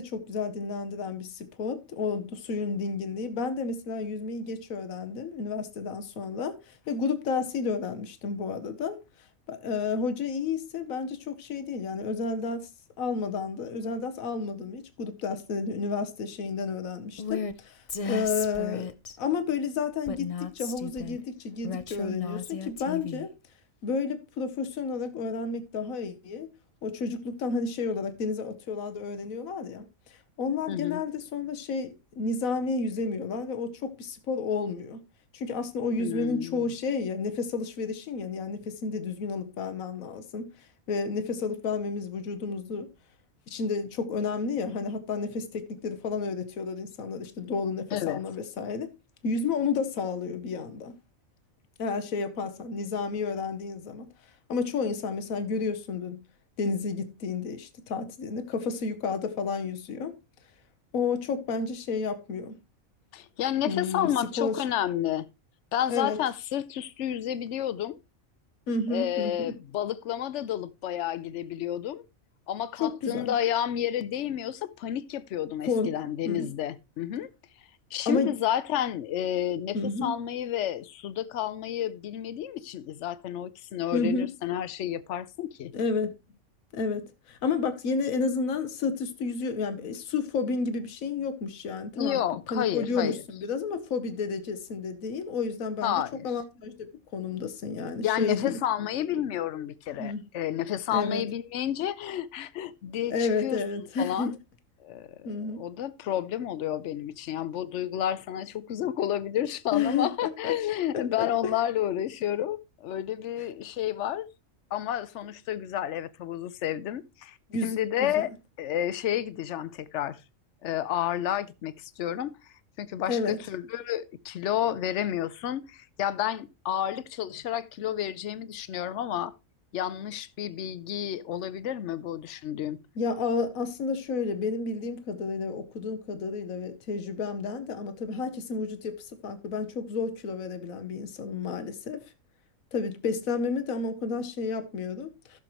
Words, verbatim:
çok güzel dinlendiren bir spor. O suyun dinginliği. Ben de mesela yüzmeyi geç öğrendim üniversiteden sonra. Ve grup dersiyle öğrenmiştim bu arada. E, hoca iyiyse bence çok şey değil. Yani özel ders almadan da özel ders almadım hiç. Grup dersleri de üniversite şeyinden öğrenmiştim. Ee, ama böyle zaten gittikçe havuza girdikçe girdikçe öğreniyorsun ki bence böyle profesyonel olarak öğrenmek daha iyi. O çocukluktan hani şey olarak denize atıyorlar da öğreniyorlar ya. Onlar Hı hı. genelde sonra şey nizamiye yüzemiyorlar ve o çok bir spor olmuyor. Çünkü aslında o yüzmenin çoğu Hmm. şey ya nefes alışverişin yani, yani nefesini de düzgün alıp vermen lazım. Ve nefes alıp vermemiz vücudumuzu içinde çok önemli ya. Hani hatta nefes teknikleri falan öğretiyorlar insanlar işte doğru nefes alma Evet. vesaire. Yüzme onu da sağlıyor bir yandan. Eğer şey yaparsan, nizami öğrendiğin zaman. Ama çoğu insan mesela görüyorsundur denize gittiğinde işte tatilinde kafası yukarıda falan yüzüyor. O çok bence şey yapmıyor. Yani nefes Hmm, almak çok spor. önemli. Ben zaten Evet. sırt üstü yüzebiliyordum. Hı hı hı Ee, hı. balıklama da dalıp bayağı gidebiliyordum. Ama Çok kalktığımda güzel. ayağım yere değmiyorsa panik yapıyordum Kork. eskiden Hı. denizde. Hı hı. Ama Şimdi zaten e, hı nefes hı. almayı ve suda kalmayı bilmediğim için zaten o ikisini Hı hı. öğrenirsen her şeyi yaparsın ki. Evet. Evet. Ama bak yine en azından sırt üstü yüzüyor. Yani su fobin gibi bir şeyin yokmuş yani. Tamam Yok, panik hayır, oluyormuşsun hayır. biraz ama fobi derecesinde değil. O yüzden bence çok Hayır. avantajlı bir konumdasın yani Yani şey nefes değil. almayı bilmiyorum bir kere. Hı. E, nefes almayı Evet. bilmeyince diye Evet çıkıyorsun evet. falan. E, Hı hı. o da problem oluyor benim için. Yani bu duygular sana çok uzak olabilir şu an ama ben onlarla uğraşıyorum. Öyle bir şey var. Ama sonuçta güzel. Evet, havuzu sevdim. Güz Şimdi de güzel. e, şeye gideceğim tekrar. E, ağırlığa gitmek istiyorum. Çünkü başka Evet. türlü kilo veremiyorsun. Ya ben ağırlık çalışarak kilo vereceğimi düşünüyorum ama yanlış bir bilgi olabilir mi bu düşündüğüm? Ya a- aslında şöyle benim bildiğim kadarıyla okuduğum kadarıyla ve tecrübemden de ama tabii herkesin vücut yapısı farklı. Ben çok zor kilo verebilen bir insanım maalesef. Tabii beslenmeme de ama o kadar şey yapmıyorum.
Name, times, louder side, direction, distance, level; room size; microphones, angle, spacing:
voice 1, 0.0-9.0 9.5-12.7 13.0-18.9 19.2-23.3 23.8-26.5 26.8-35.0 35.3-40.5 40.9-42.9 43.5-48.9 49.2-51.0 51.8-54.1 54.5-56.2 56.6-60.2 60.9-62.6 63.6-64.6 65.9-66.2 68.7-69.5 72.8-73.4 75.6-76.0 76.2-76.5 78.1-78.4 79.7-80.2 83.9-84.3 85.7-86.1 86.7-92.2 92.5-98.6 100.0-100.2 100.9-101.2 103.1-104.4 105.2-105.7 109.7-110.5 110.9-111.5 117.5-118.3 123.1-123.4 133.0-142.0 142.7-145.4, left 4 dB, 85° left, 1.4 m, -31 dB
Female speech woman speaking, 17.2-17.5 17.9-19.2 20.1-21.2 21.6-23.3, left 6 dB, 50° left, 0.4 m, -34 dB
voice 2, 30.7-31.0 36.0-36.7 47.9-48.2 63.1-65.3 65.7-68.0 68.9-72.0 72.5-77.3 77.9-85.7 92.0-93.2 95.8-96.2 98.0-103.6 104.0-104.3 104.8-114.3 114.7-117.4 117.6-118.3 118.6-120.2 120.6-122.3 122.8-129.3 129.7-132.8, left 11 dB, 65° left, 0.9 m, -31 dB
15.0 x 6.5 x 3.0 m
omnidirectional pair, 1.4 m